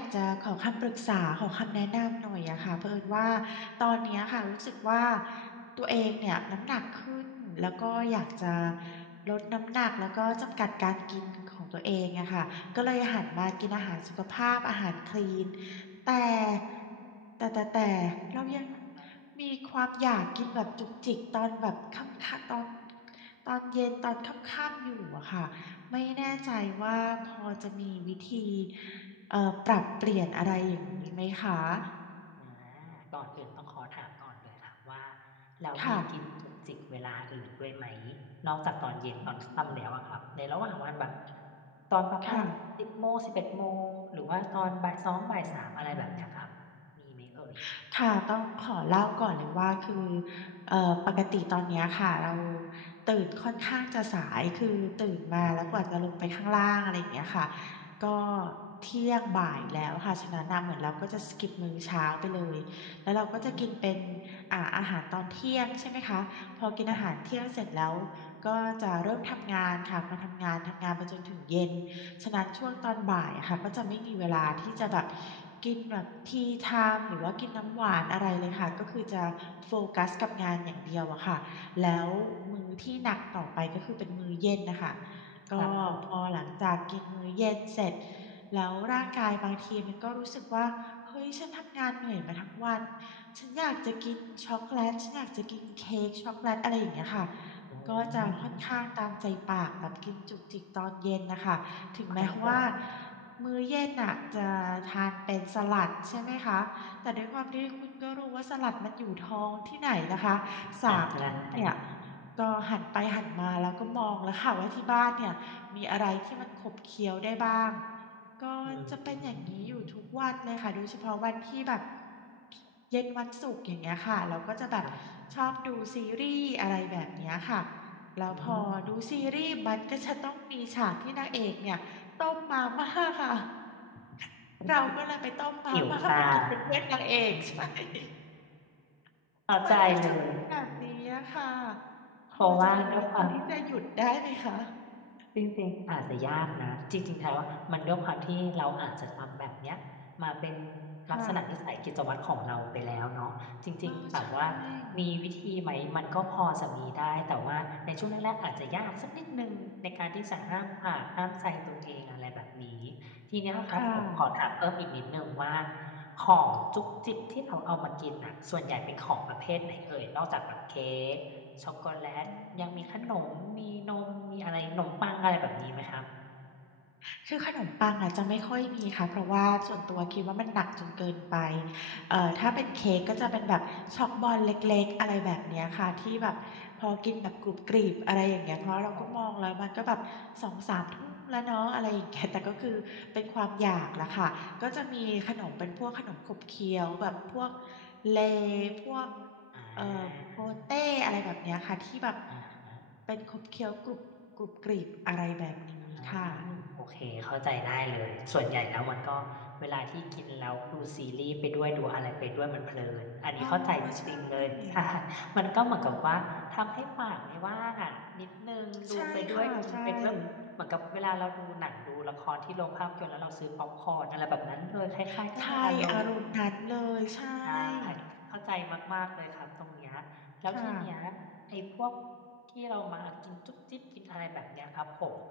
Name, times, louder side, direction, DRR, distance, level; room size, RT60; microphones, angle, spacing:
voice 1, 0.0-5.5 5.8-16.8 17.4-22.8 23.1-31.9 35.7-36.1 39.2-39.6 42.3-42.5 45.5-46.3 47.6-58.6 58.8-97.6 97.9-99.7 100.0-103.1 103.4-111.7 112.4-117.8 118.4-121.8 122.5-122.6 122.9-127.6 128.2-133.5 134.2-134.3 134.7-136.1 136.7-138.1 139.6-140.0 140.5-141.8 142.3-142.6 142.9-144.7 151.1-151.4 153.8-155.0 160.4-160.7 163.7-164.2 172.3-173.0 177.0-199.1 199.8-200.1 200.4-202.1 203.1-204.0 204.4-206.5 213.4-214.8 218.9-220.2 225.1-228.0 230.5-230.9, left 8 dB, 85° left, 7 dB, 0.6 m, -33 dB
voice 2, 32.4-35.1 35.6-36.2 36.7-38.2 38.4-41.1 41.9-42.5 43.0-46.5 47.0-47.6 55.4-55.8 63.4-63.6 66.9-67.1 78.3-78.4 85.5-86.0 97.7-98.3 102.2-102.5 110.9-111.7 118.6-119.5 119.8-119.9 124.8-125.0 128.3-128.7 134.6-134.7 135.7-136.5 137.3-137.6 139.5-140.4 142.4-143.4 145.3-149.8 150.2-154.5 154.9-170.4 170.7-171.2 171.6-172.3 172.5-176.0 188.9-189.1 199.5-200.4 202.3-202.8 206.0-220.2 220.6-226.0 227.1-227.2 227.4-228.0 228.3-231.2 231.5-231.9 232.5-233.4 233.7-235.1, left 5 dB, 40° left, 5 dB, 0.8 m, -34 dB
13.5 x 12.0 x 3.1 m, 2.7 s
wide cardioid pair, 170°, 44 cm